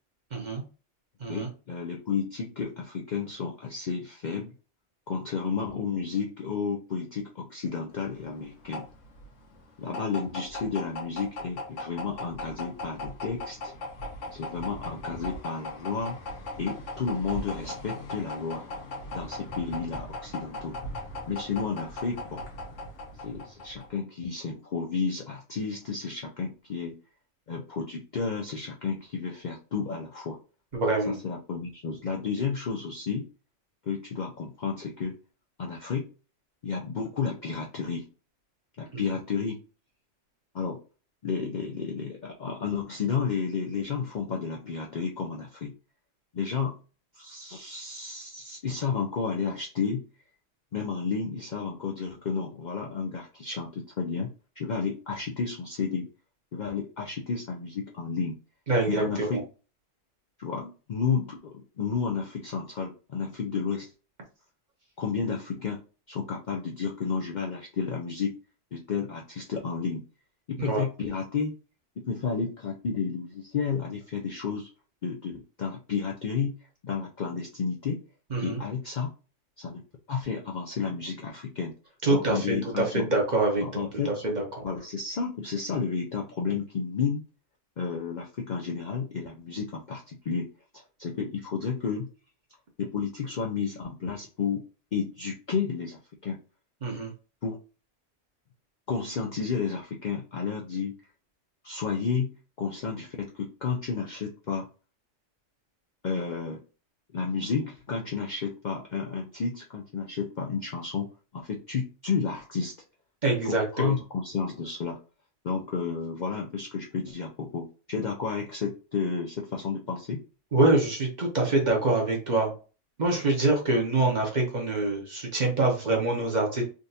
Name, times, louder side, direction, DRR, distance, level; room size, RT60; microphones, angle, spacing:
voice 1, 0.3-0.6 1.2-1.5 30.7-31.2 38.9-39.0 58.7-59.4 70.6-70.8 78.3-78.6 82.0-84.4 96.8-97.1 113.2-113.9 120.5-122.5 123.0-126.6, right 2 dB, 40° right, 0 dB, 0.8 m, -25 dB
voice 2, 1.3-4.5 5.1-8.8 9.8-13.7 14.3-16.2 16.6-18.6 19.1-20.8 21.3-22.4 23.2-27.0 27.5-30.4 31.1-33.2 33.8-35.2 35.6-36.1 36.6-38.1 38.8-39.6 40.5-40.8 41.2-45.7 46.3-46.8 47.1-50.1 50.7-54.3 54.6-56.1 56.5-58.4 58.9-59.4 60.4-63.9 65.0-68.4 68.7-70.0 70.5-71.5 72.0-74.7 75.0-76.6 76.8-78.0 78.4-79.1 79.6-79.8 80.1-81.7 82.1-83.0 83.6-84.2 84.6-87.2 87.8-90.5 90.7-92.1 92.8-94.6 94.9-96.4 97.4-97.6 98.9-100.9 101.6-104.7 106.0-106.6 107.1-111.1 111.3-112.7 113.4-115.0 115.4-120.2, left 5 dB, 55° left, -1 dB, 0.5 m, -32 dB
sound 1, 8.0-24.0, left 1 dB, 75° left, 1.3 m, -38 dB
3.7 x 2.5 x 2.7 m, 0.35 s
omnidirectional pair, 1.3 m